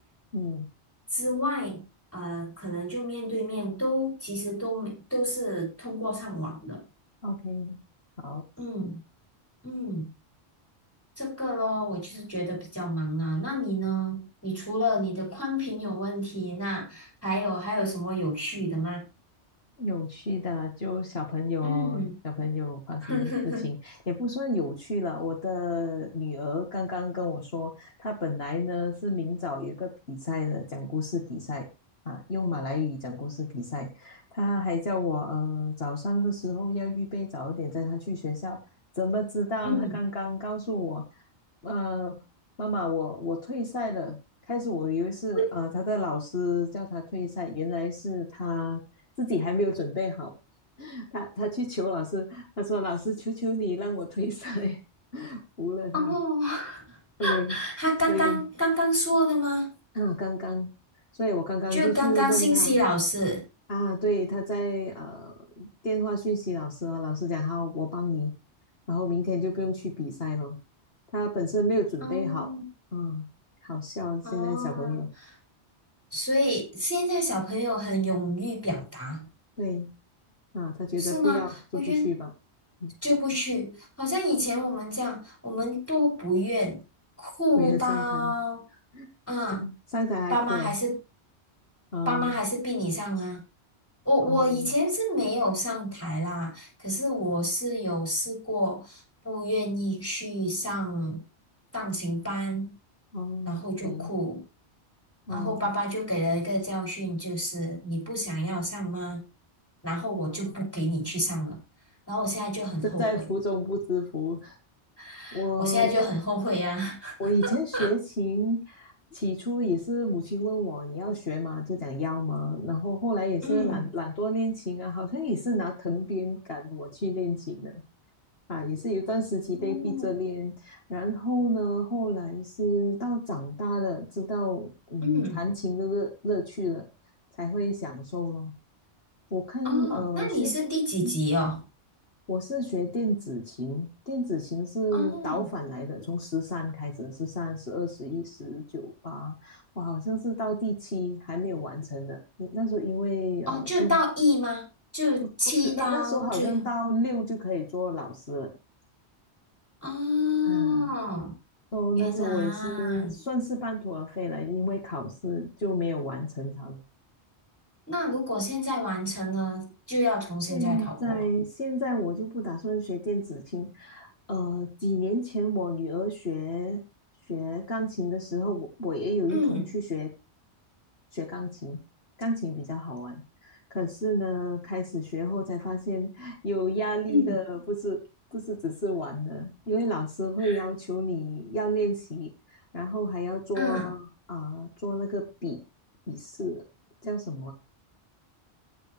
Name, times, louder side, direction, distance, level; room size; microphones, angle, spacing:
voice 1, 0.3-0.7 7.2-7.8 8.2-8.4 19.8-31.7 32.1-38.6 39.0-41.0 41.6-42.2 42.6-44.2 44.5-48.8 49.2-50.3 50.8-54.8 55.1-56.1 57.2-57.6 58.1-58.4 60.0-60.7 61.2-62.8 63.7-68.3 68.9-70.6 71.1-72.5 72.9-73.2 73.6-75.1 79.6-79.9 80.5-82.3 82.8-82.9 87.5-88.3 88.9-89.1 89.6-90.8 91.9-92.4 94.3-94.7 103.1-104.1 105.3-105.7 110.1-110.4 113.0-114.6 115.3-115.9 117.2-127.8 128.5-136.8 137.4-138.5 139.3-140.7 141.0-141.2 142.3-154.0 155.6-158.5 160.5-160.9 161.7-166.8 170.5-176.8 177.3-180.1 181.1-181.8 182.2-188.0 188.3-192.3 192.7-195.6 196.1-196.6 197.0-197.5, left 1 dB, 60° left, 2.2 m, -30 dB
voice 2, 1.1-1.9 2.1-6.8 8.6-9.0 9.6-10.1 11.2-19.0 21.6-22.2 23.0-23.7 39.6-40.0 45.3-45.5 55.9-56.8 57.2-59.7 61.7-63.4 72.0-72.7 74.2-75.0 76.1-79.2 81.0-81.4 81.7-82.1 83.0-86.8 87.2-88.6 89.3-89.7 90.3-91.0 92.1-93.4 94.1-101.2 101.7-102.7 103.4-104.4 105.3-109.2 109.8-111.6 112.1-113.2 115.0-117.1 117.4-117.9 123.4-123.9 129.6-130.1 135.0-135.4 139.6-141.6 144.9-145.5 153.5-154.6 154.9-156.5 159.8-161.3 162.0-163.1 167.9-171.2 179.3-179.7 187.1-187.3 190.4-190.6 193.6-193.9, left 1 dB, 10° left, 6.9 m, -28 dB
17.0 x 7.5 x 3.5 m
omnidirectional pair, 1.2 m